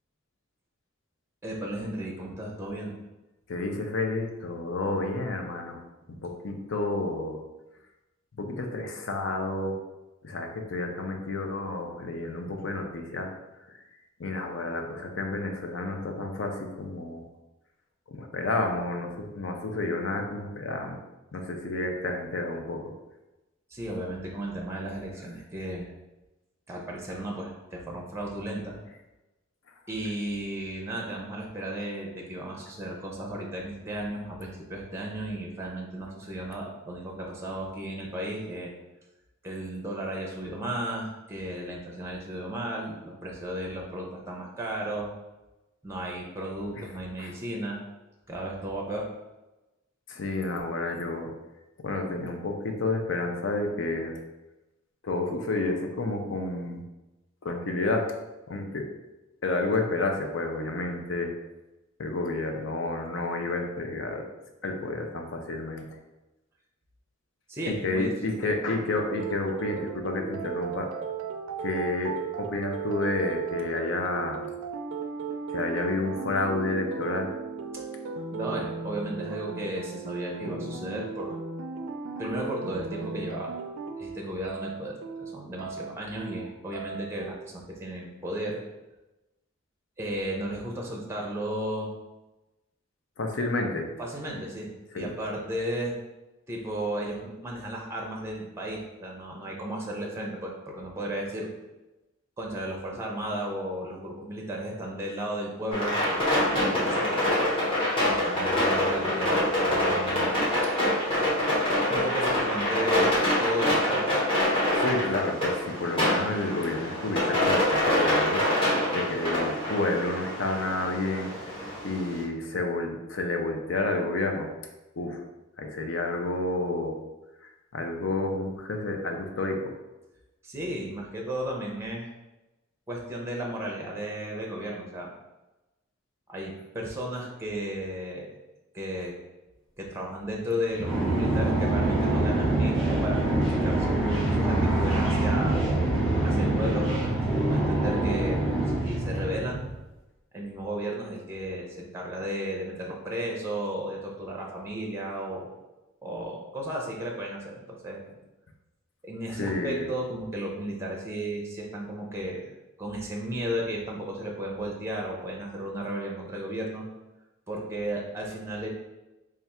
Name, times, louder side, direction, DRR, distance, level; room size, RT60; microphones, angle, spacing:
voice 1, 1.4-2.9 23.7-25.9 26.7-28.8 29.9-38.7 39.4-45.1 45.8-47.8 48.3-49.1 67.5-68.1 68.4-68.5 78.3-81.3 82.2-83.5 84.0-88.6 90.0-91.9 94.0-96.0 96.5-101.5 102.4-107.5 108.0-110.4 111.1-111.4 111.9-113.1 113.4-114.1 130.4-132.1 132.9-135.1 136.3-138.3 138.7-139.1 139.8-145.6 146.2-148.4 148.6-149.6 150.3-155.5 156.0-158.0 159.0-162.4 162.8-166.8 167.5-168.7, right 1 dB, 15° right, -1 dB, 0.6 m, -34 dB
voice 2, 3.5-5.8 6.2-7.4 8.4-9.8 10.2-13.3 13.7-13.8 14.2-17.2 18.1-21.0 21.3-22.9 46.8-46.9 47.2-47.3 50.1-51.3 51.8-54.2 55.0-56.8 57.4-58.1 58.5-58.8 59.4-61.3 62.0-64.3 64.6-65.8 67.7-70.9 71.6-74.4 75.5-77.3 93.2-93.9 94.9-95.1 114.8-121.3 121.8-124.5 125.0-125.2 125.6-127.0 127.7-129.7 159.4-159.9, left 2 dB, 65° left, 3 dB, 0.6 m, -30 dB
sound 1, 69.0-87.3, right 5 dB, 70° right, 0.4 m, -36 dB
sound 2, 105.7-122.2, left 1 dB, 25° left, 1.1 m, -26 dB
sound 3, 140.7-149.7, right 1 dB, 5° left, 1.2 m, -25 dB
3.4 x 2.4 x 4.2 m, 1.0 s
head